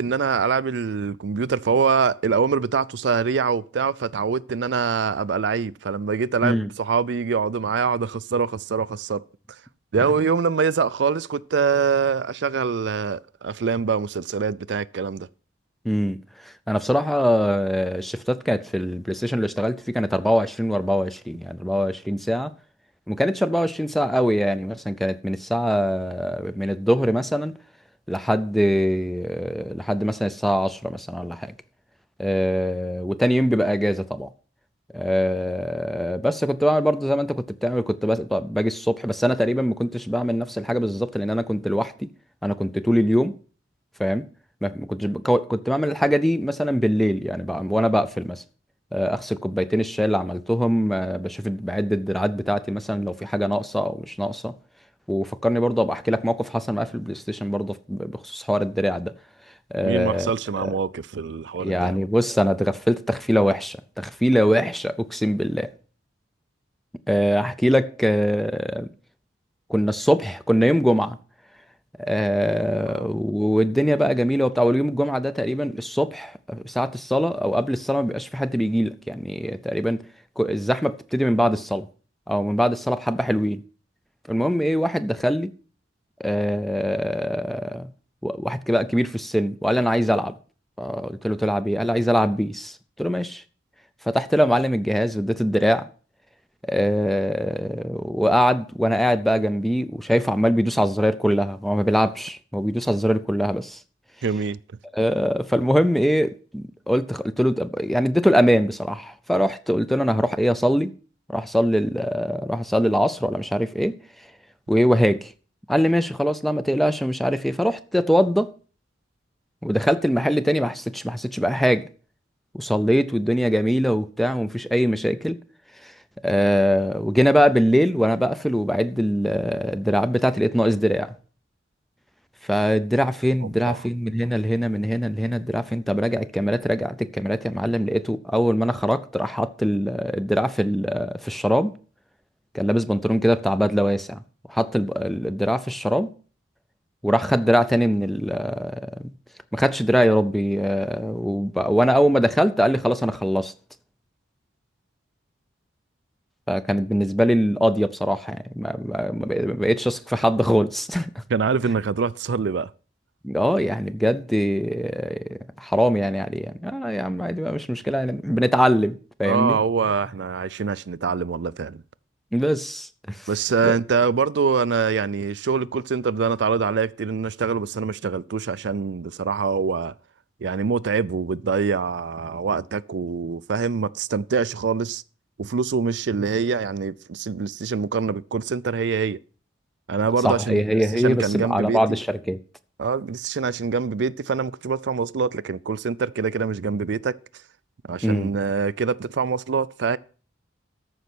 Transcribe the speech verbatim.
ان انا العب الكمبيوتر، فهو الاوامر بتاعته سريعه وبتاع، فتعودت ان انا ابقى لعيب. فلما جيت العب امم. صحابي يجي يقعدوا معايا، اقعد اخسره اخسره اخسره. يعني يوم لما يزهق خالص كنت آه، اشغل آه، افلام بقى، مسلسلات بتاع الكلام ده. امم. انا بصراحه آه، الشفتات كانت في البلاي ستيشن اللي اشتغلت فيه كانت اربعة وعشرين و24، يعني اربعة وعشرين ساعه. ما كانتش اربعة وعشرين ساعه قوي، يعني مثلا كانت من الساعه من الظهر مثلا لحد آه، لحد مثلا الساعه عشرة مثلا ولا حاجه. آه، وتاني يوم بيبقى اجازه طبعا. آه، بس كنت بعمل برضه زي ما انت كنت بتعمل، كنت بس باجي الصبح. بس انا تقريبا ما كنتش بعمل نفس الحاجه بالظبط، لان انا كنت لوحدي. انا كنت طول اليوم، فاهم؟ ما ما كنتش ب- كنت بعمل الحاجه دي مثلا بالليل، يعني بقى وانا بقفل مثلا آه، اغسل كوبايتين الشاي اللي عملتهم، آه، بشوف بعد الدراعات بتاعتي مثلا لو في حاجه ناقصه او مش ناقصه. وفكرني برضه ابقى احكي لك موقف حصل معايا في البلاي ستيشن برضه بخصوص حوار الدراع ده. مين ما آه، حصلش مع مواقف في الحوار يعني الدراع؟ بص، انا اتغفلت تغفيله وحشه، تغفيله وحشه اقسم بالله. آه، احكي لك. آه، كنا الصبح، كنا يوم جمعه. آه، والدنيا بقى جميله وبتاع. واليوم الجمعه ده تقريبا الصبح ساعه الصلاه او قبل الصلاه ما بيبقاش في حد بيجي لك، يعني تقريبا ك- الزحمه بتبتدي من بعد الصلاه او من بعد الصلاه بحبه حلوين. فالمهم ايه، واحد دخل لي، آه، واحد كده كبير في السن، وقال لي انا عايز العب. قلت له تلعب ايه؟ قال لي عايز العب بيس. قلت له ماشي. فتحت له يا معلم الجهاز واديت الدراع. آه، وقعد، وانا قاعد بقى جنبيه وشايفه عمال بيدوس على الزراير كلها. هو ما بيلعبش، هو بيدوس على الزراير كلها بس. جميل. آه، فالمهم ايه، قلت قلت له طب- يعني اديته الامان بصراحه. فرحت قلت له انا هروح ايه اصلي، راح اصلي ال- راح اصلي العصر ولا مش عارف ايه، وايه وهاجي. قال لي ماشي خلاص، لا ما تقلقش مش عارف ايه. فرحت اتوضى ودخلت المحل تاني، ما حسيتش ما حسيتش بقى حاجه. وصليت والدنيا جميله وبتاع ومفيش اي مشاكل. آه، وجينا بقى بالليل وانا بقفل وبعد ال- الدراعات بتاعتي، لقيت ناقص دراع. فالدراع فين؟ الدراع اوبا. فين؟ من هنا لهنا، من هنا لهنا، الدراع فين؟ طب راجع الكاميرات، رجعت الكاميرات يا معلم، لقيته اول ما انا خرجت راح حط ال- الدراع في ال- في الشراب. كان لابس بنطلون كده بتاع بدله واسع، وحط الب- الدراع في الشراب. وراح خد دراع تاني من ال ما خدش دراع يا ربي. آه، وب- وانا اول ما دخلت قال لي خلاص انا خلصت. فكانت بالنسبه لي القضيه بصراحه، يعني ما ما ما بق- ما بقتش اثق في حد خالص. كان عارف انك هتروح تصلي بقى. اه يعني بجد آه، حرام يعني عليه، يعني اه يا عم عادي بقى مش مشكله، يعني بنتعلم اه، فاهمني. هو احنا عايشين عشان نتعلم والله فعلا. بس بس آه، انت برضو، انا يعني الشغل الكول سنتر ده انا اتعرض عليا كتير ان انا اشتغله، بس انا ما اشتغلتوش عشان بصراحة هو يعني متعب وبتضيع وقتك وفاهم، ما بتستمتعش خالص، وفلوسه مش اللي هي يعني فلوس البلاي ستيشن مقارنة بالكول سنتر هي هي. انا برضو صح، عشان هي البلاي هي هي ستيشن بس كان بقى جنب على بعض بيتي. الشركات. اه، البلاي ستيشن عشان جنب بيتي فانا ما كنتش بدفع مواصلات، لكن الكول سنتر كده كده مش جنب بيتك، عشان امم. آه، كده بتدفع مواصلات.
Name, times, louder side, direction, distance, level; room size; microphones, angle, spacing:
voice 1, 0.0-9.2 9.9-15.3 59.8-61.9 72.9-73.1 104.2-104.6 133.4-133.8 161.3-162.7 169.2-171.8 173.3-179.9 180.4-185.0 185.4-189.2 189.9-190.7 190.9-192.0 192.8-197.2 197.9-200.0, right 5 dB, 65° right, 0.4 m, -24 dB
voice 2, 15.8-16.2 16.7-22.5 23.1-27.5 28.1-31.5 32.2-34.3 34.9-42.1 42.4-43.3 44.0-44.3 44.6-48.4 48.9-54.5 55.1-59.1 59.7-60.3 60.6-60.7 61.6-65.7 67.1-68.9 69.7-71.2 72.0-80.0 80.4-81.9 82.3-83.6 84.3-85.5 86.2-87.9 88.2-90.3 90.8-93.4 94.1-95.9 96.7-103.8 104.9-110.9 111.3-114.0 114.7-115.3 115.7-118.5 119.6-121.9 122.5-125.4 125.8-125.9 126.2-131.1 132.4-141.7 142.5-144.2 144.5-146.1 147.0-149.1 149.5-153.5 156.5-161.2 163.2-169.6 172.3-173.3 173.7-173.8 190.2-192.4 198.0-198.3, equal, ahead, 0.5 m, -22 dB
13.5 x 5.5 x 6.0 m
head